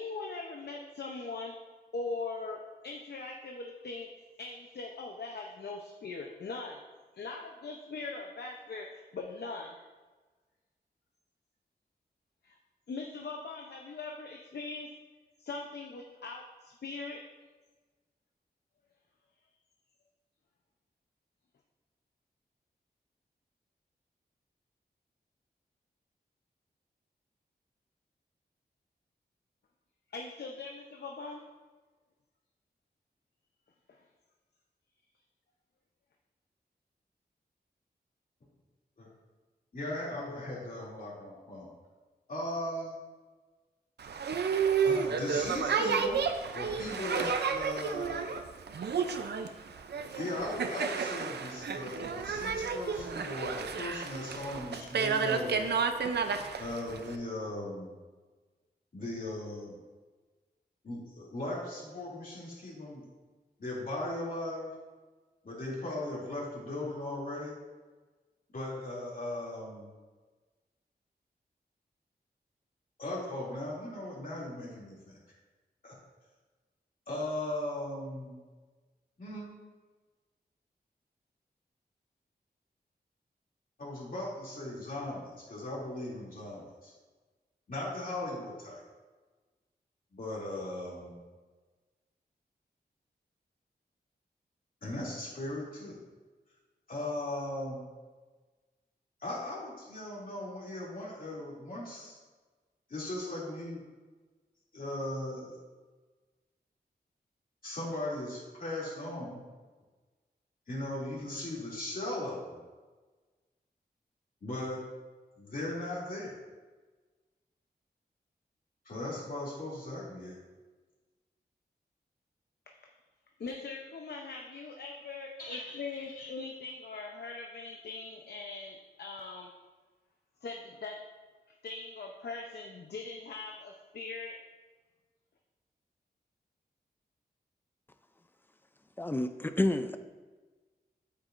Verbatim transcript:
anyone ever met someone or interacted with a thing and you said, oh, that has no spirit? None. Not a good spirit or a bad spirit, but none. Mister Vauban, have you ever experienced something without spirit? Are you still there, Mister Vauban? Yeah, I had to unlock my phone. Uh, mucho hay. Pero de los que no hacen nada. Uh, the um, the uh, life support machines keep them their body alive, but they probably have left the building already. But uh, um, other, oh, now you know what? Now you're making me think. um, hmm, I was about to say zombies because I believe in zombies, not the Hollywood type, but um, and that's a spirit too. Um, I, I would, you know, no, yeah, one, uh, once it's just like when you uh somebody is passed on, you know, you can see the shell of them, but they're not there. So that's about as close as I can get. Mister Akuma, have you ever experienced anything or heard of anything and um, said that that thing or person didn't have a spirit? Um,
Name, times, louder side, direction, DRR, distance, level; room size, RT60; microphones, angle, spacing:
voice 1, 0.0-1.5 1.9-6.8 7.1-9.7 12.4-12.5 12.9-14.9 15.4-17.2 30.1-31.4 123.4-129.5 130.4-131.0 131.6-134.3, left 3 dB, 75° left, 1 dB, 0.7 m, -41 dB
voice 2, 39.7-41.7 42.3-43.0 44.8-46.2 46.5-48.4 50.1-55.6 56.6-57.9 58.9-59.8 60.8-63.1 63.6-64.7 65.4-67.6 68.5-69.9 73.0-75.2 75.8-75.9 77.1-78.4 79.2-79.4 83.8-86.9 87.7-88.8 90.1-91.2 94.8-96.0 96.9-97.8 99.2-102.2 102.9-103.8 104.7-105.6 107.6-109.4 110.7-112.5 114.4-114.8 115.4-116.3 118.8-120.3 125.4-126.3, left 1 dB, 55° left, -6 dB, 2.7 m, -38 dB
Boat Water vehicle, 44.0-57.2, right 6 dB, 80° right, 0.5 m, -31 dB
voice 3, 139.0-140.0, left 1 dB, 10° left, 9 dB, 0.4 m, -29 dB
9.0 x 8.2 x 2.5 m, 1.3 s
wide cardioid pair, 125°, 17 cm